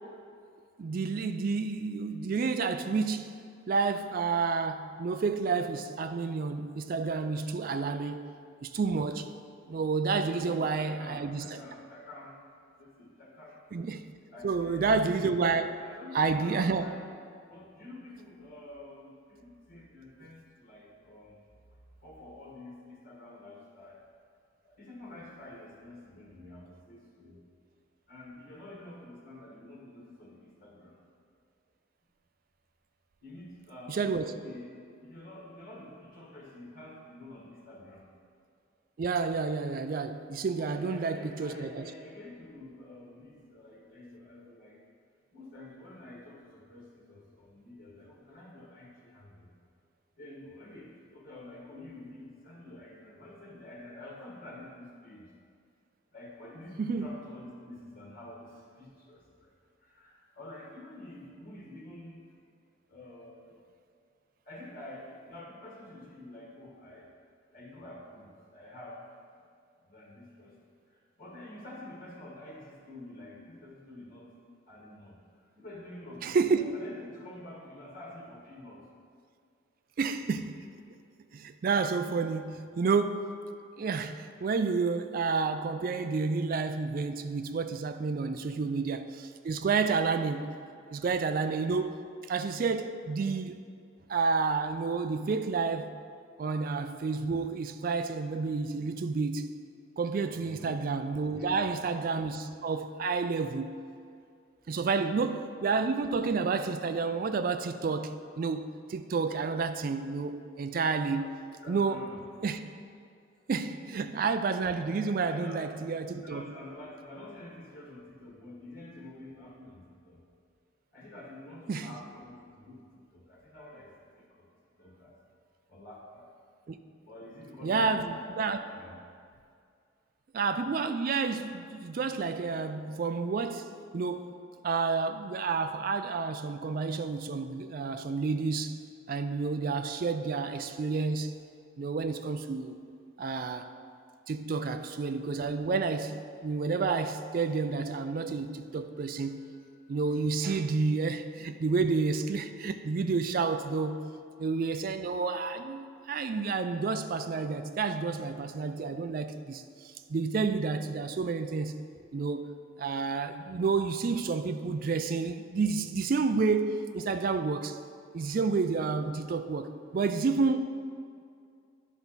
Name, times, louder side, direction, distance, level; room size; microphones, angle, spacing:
voice 1, 0.8-8.3 8.6-9.3 9.7-11.6 13.7-14.0 14.4-15.7 16.1-16.9 33.9-34.4 39.0-41.9 56.8-57.1 76.2-76.7 80.0-80.6 81.3-83.4 83.8-90.5 90.9-92.0 92.3-93.6 94.1-96.0 96.4-99.5 100.0-103.8 104.7-111.3 111.7-112.0 112.4-112.7 113.5-116.4 121.7-121.9 126.7-126.8 127.6-128.6 130.3-134.3 134.6-138.8 139.1-141.4 141.8-142.8 143.2-143.7 144.3-149.4 149.9-154.1 154.4-161.8 162.1-167.8 168.1-170.6, right 4 dB, 45° right, 0.3 m, -30 dB
voice 2, 10.1-12.4 12.8-13.6 14.3-14.9 15.6-17.0 17.5-21.4 22.0-24.0 24.6-27.4 28.1-31.0 33.2-34.7 35.0-38.1 40.6-44.8 45.3-49.5 50.2-55.3 56.1-59.5 59.8-62.3 62.9-63.6 64.4-67.1 67.5-69.0 69.9-70.5 70.9-74.3 74.7-75.2 75.6-78.8 88.1-88.7 89.6-89.7 100.2-100.7 101.3-101.7 111.2-111.3 111.6-112.2 115.1-115.6 116.1-120.2 120.9-124.5 124.8-125.2 125.7-126.3 127.0-128.3 128.7-129.0 148.9-150.2, left 1 dB, 45° left, 1.4 m, -48 dB
11.0 x 5.8 x 4.0 m
head